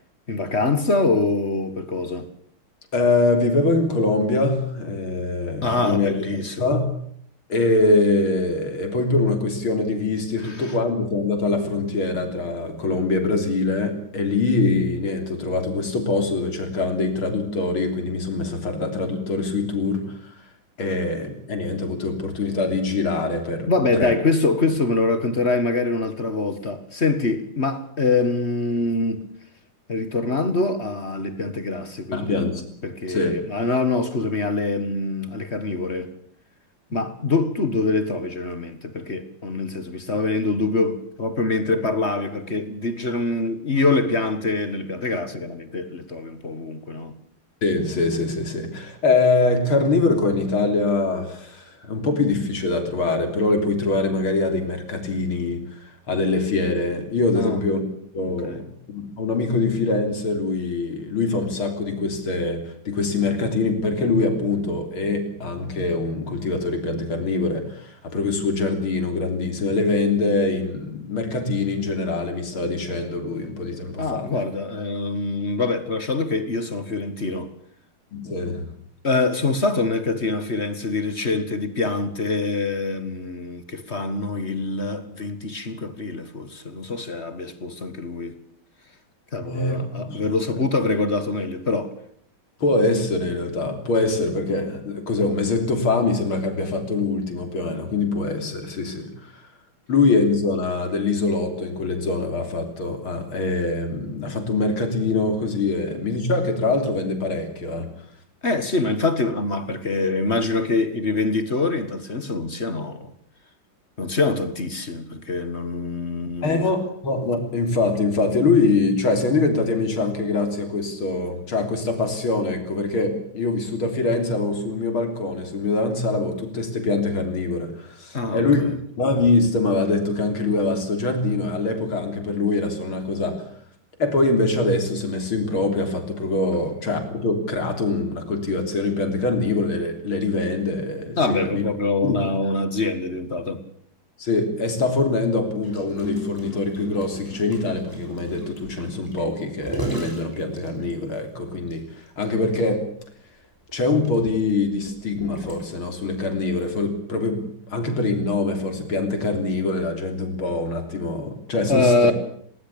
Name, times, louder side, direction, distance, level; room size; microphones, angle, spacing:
voice 1, 0.3-2.3 5.6-6.8 10.4-10.7 23.7-29.2 29.9-32.5 32.8-36.1 36.9-47.2 57.3-57.6 58.4-58.6 74.0-77.5 79.0-88.4 89.3-92.0 108.4-113.1 114.0-116.7 128.1-128.8 141.2-143.6 161.7-162.1, left 3 dB, 35° left, 1.7 m, -24 dB
voice 2, 2.9-6.3 6.6-6.9 7.5-20.2 20.8-24.1 32.1-32.6 33.1-33.3 36.9-37.0 47.6-55.6 56.1-57.8 58.1-74.3 78.1-78.7 89.4-89.8 90.1-90.6 92.6-99.4 99.9-107.9 116.4-128.7 129.0-133.5 134.0-141.6 142.0-142.2 144.2-151.8 152.2-152.9 153.7-162.1, left 3 dB, 75° left, 4.2 m, -23 dB
Gurgling, 145.6-151.1 151.7-151.8 152.1-152.3 152.6-152.7 153.4-155.9 156.6-156.7, right 1 dB, 10° right, 5.8 m, -34 dB
19.5 x 18.5 x 8.5 m
omnidirectional pair, 2.3 m